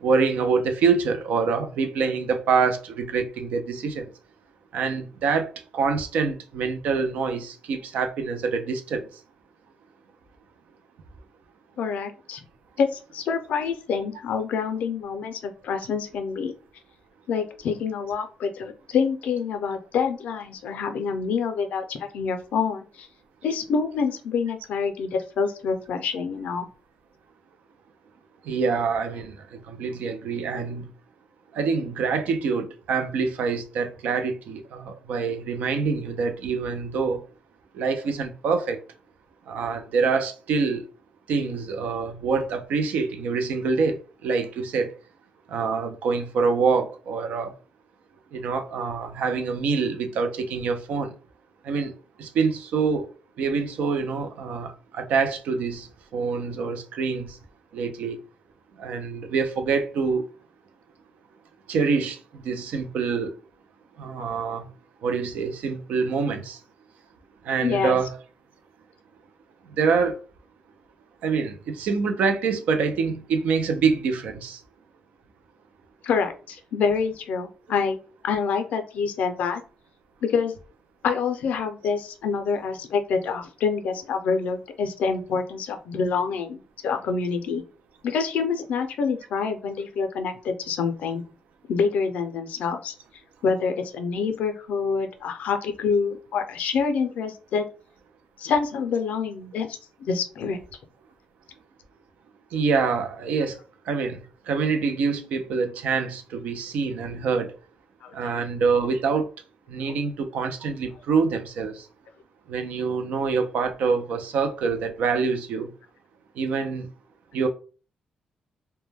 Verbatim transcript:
worrying about the future or uh, replaying the past, regretting their decisions. And that constant mental noise keeps happiness at a distance. Correct. It's surprising how grounding moments of presence can be, like taking a walk without thinking about deadlines or having a meal without checking your phone. These moments bring a clarity that feels refreshing, you know. Yeah, I mean, I completely agree. And I think gratitude amplifies that clarity uh, by reminding you that even though life isn't perfect, uh, there are still things uh, worth appreciating every single day. Like you said, uh, going for a walk or uh, you know uh, having a meal without checking your phone. I mean, it's been so we have been so you know uh, attached to these phones or screens lately, and we have forget to cherish these simple uh, what do you say simple moments. And Yes, uh, there are, I mean, it's simple practice, but I think it makes a big difference. correct. Very true. I I like that you said that because I also have this another aspect that often gets overlooked is the importance of belonging to a community. Because humans naturally thrive when they feel connected to something bigger than themselves, whether it's a neighborhood, a hobby group, or a shared interest. That sense of belonging lifts the spirit. Yeah, yes. I mean, community gives people a chance to be seen and heard, and uh, without needing to constantly prove themselves. When you know you're part of a circle that values you, even your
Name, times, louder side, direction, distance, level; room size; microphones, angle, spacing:
voice 1, 0.0-4.1 4.7-9.1 28.4-30.9 31.5-37.2 37.7-38.8 39.5-40.8 41.3-44.9 45.5-47.5 48.3-51.1 51.6-51.9 52.2-53.1 53.4-55.9 56.1-57.4 57.7-58.2 58.8-60.3 61.7-63.3 64.0-64.7 65.0-66.6 67.4-68.1 69.8-70.2 71.2-74.6 102.5-103.6 103.9-104.2 104.5-107.5 108.1-109.3 109.7-111.9 112.5-115.7 116.4-116.9 117.3-117.5, right 5 dB, 85° right, 0.4 m, -25 dB
voice 2, 11.8-12.4 12.8-16.5 17.3-23.1 23.4-26.7 67.6-68.0 76.0-78.0 78.2-79.6 80.2-80.5 81.0-87.6 88.0-91.2 91.7-92.9 93.4-97.6 98.4-100.6 108.0-108.1, left 5 dB, 80° left, 0.4 m, -26 dB
2.1 x 2.1 x 3.2 m
cardioid pair, 135°, 3 cm